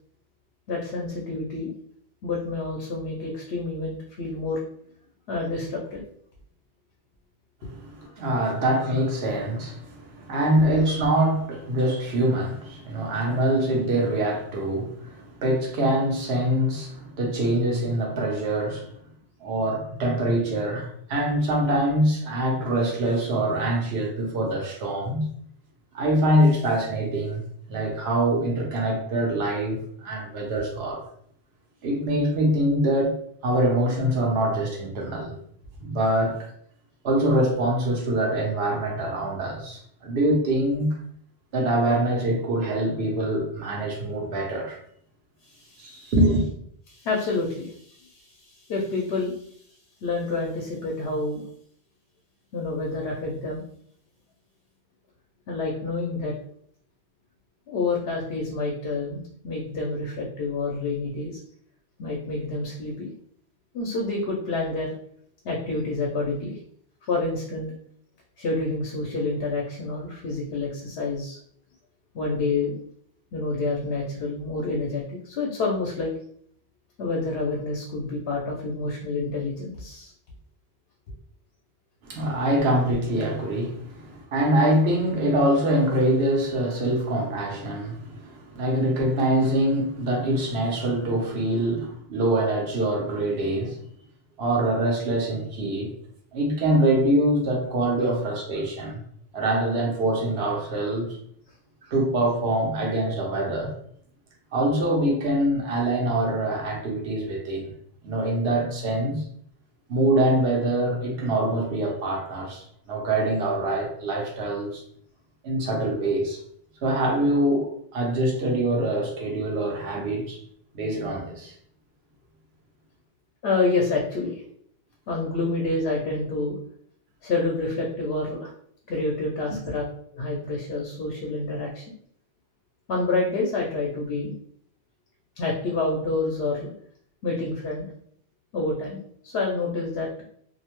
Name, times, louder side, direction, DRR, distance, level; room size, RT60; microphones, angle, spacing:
voice 1, 0.7-1.7 2.2-4.6 5.3-6.0 8.0-8.3 45.4-46.1 46.9-49.6 50.0-51.4 52.5-53.6 55.5-56.3 57.7-61.4 62.0-63.1 63.7-64.9 65.4-66.6 67.0-67.7 68.4-71.4 72.1-72.8 73.3-76.1 77.0-80.1 123.4-124.4 125.1-126.6 127.2-128.5 128.9-129.8 130.1-131.8 132.9-134.3 135.4-136.7 137.2-137.9 138.5-140.2, left 3 dB, 80° left, -1 dB, 0.8 m, -28 dB
voice 2, 7.6-18.9 19.4-25.3 25.9-27.4 27.7-31.0 31.8-33.1 33.4-35.3 35.8-36.5 37.0-40.9 41.5-44.8 45.8-46.5 82.0-93.8 94.4-95.9 96.3-99.0 99.3-101.2 101.9-103.7 104.5-107.7 108.0-109.2 109.9-114.8 115.4-116.4 116.8-120.4 120.7-121.5, right 1 dB, 80° right, 0 dB, 1.0 m, -24 dB
2.5 x 2.0 x 2.9 m, 0.64 s
omnidirectional pair, 1.0 m